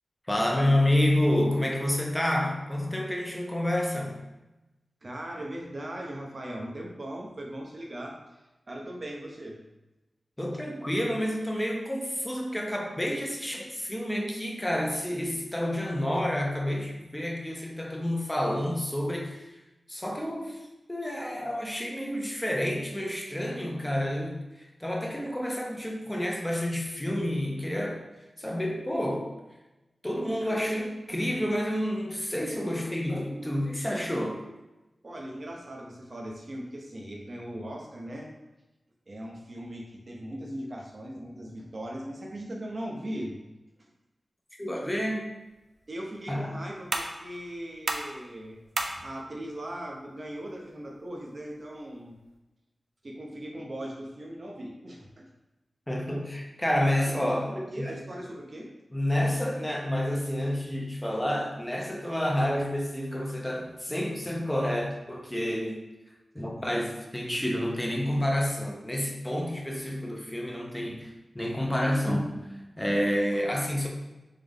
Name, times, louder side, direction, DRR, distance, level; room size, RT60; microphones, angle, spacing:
voice 1, 0.3-4.2 10.4-19.4 19.9-20.6 20.9-28.0 28.4-29.3 30.0-34.4 44.6-45.3 46.3-46.5 55.9-58.0 58.9-65.8 66.3-72.3 72.8-73.9, left 1 dB, 15° left, 0 dB, 0.8 m, -29 dB
voice 2, 5.0-8.4 8.7-9.6 30.4-30.6 35.0-38.3 39.1-43.3 45.9-48.6 49.0-52.2 53.0-55.3 57.0-58.7 66.3-66.6, right 1 dB, 50° right, -1 dB, 0.9 m, -39 dB
sound 1, 45.4-52.4, right 2 dB, 75° right, 0.4 m, -39 dB
3.8 x 3.4 x 3.6 m, 1.0 s
wide cardioid pair, 60°, 0 cm